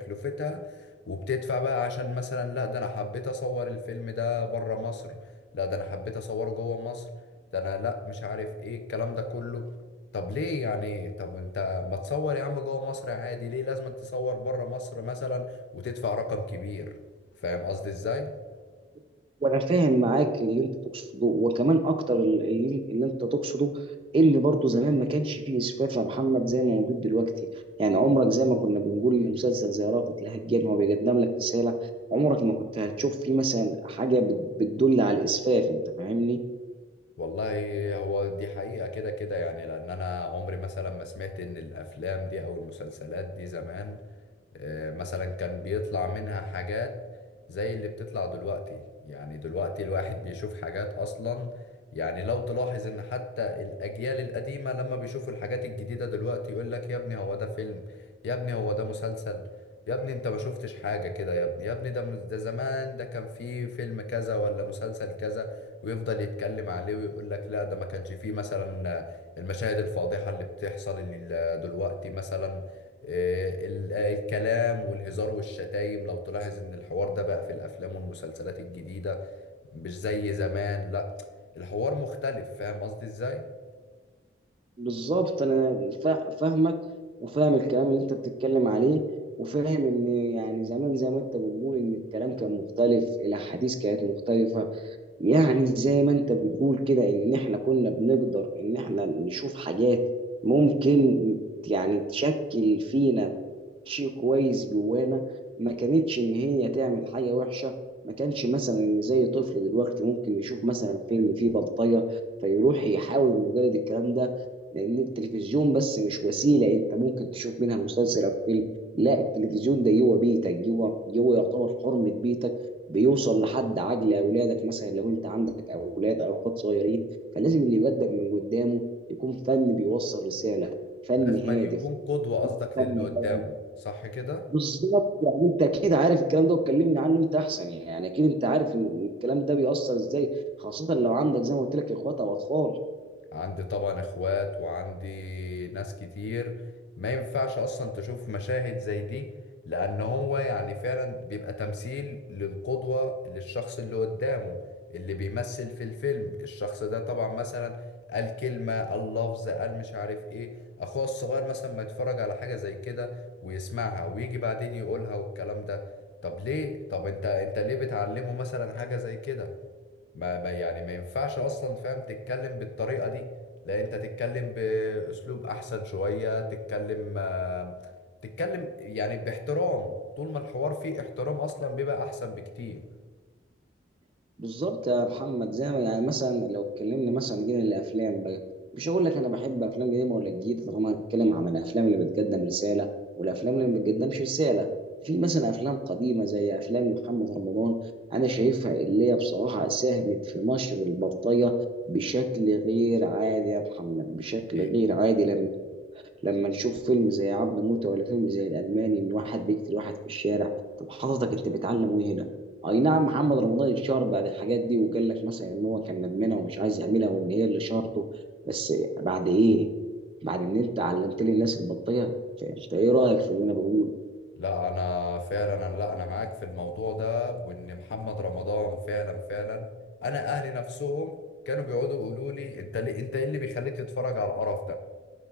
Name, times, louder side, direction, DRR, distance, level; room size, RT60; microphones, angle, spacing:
voice 1, 0.0-5.2 5.5-7.1 7.5-9.7 10.1-16.9 17.4-18.3 37.2-44.0 44.5-47.0 47.5-51.5 51.9-57.8 58.2-59.4 59.9-65.6 65.8-72.6 73.0-79.3 79.7-81.1 81.6-83.5 131.3-133.5 133.8-134.5 143.3-146.6 147.0-149.3 149.7-154.6 154.9-157.8 158.1-165.8 166.2-169.5 170.1-173.3 173.6-177.7 178.2-182.8 204.5-204.7 224.4-229.7 230.0-231.2 231.5-234.7, left 3 dB, 60° left, 8 dB, 0.3 m, -31 dB
voice 2, 19.4-20.7 20.9-23.7 24.1-27.3 27.8-31.7 32.1-36.4 84.8-86.8 87.2-89.0 89.4-94.7 95.2-100.0 100.4-101.4 101.6-103.3 103.9-105.2 105.6-107.7 108.0-112.0 112.4-114.3 114.7-118.7 118.9-122.5 122.9-127.0 127.4-128.8 129.2-130.7 131.1-131.8 132.8-133.4 134.5-140.3 140.6-142.7 184.4-188.4 188.7-192.9 193.2-194.7 195.0-197.8 198.1-201.5 201.9-205.5 206.2-210.5 210.9-212.2 212.6-218.0 218.5-219.7 220.2-222.1 222.4-223.9, right 2 dB, 30° right, 5 dB, 0.3 m, -25 dB
11.0 x 4.8 x 2.3 m, 1.4 s
head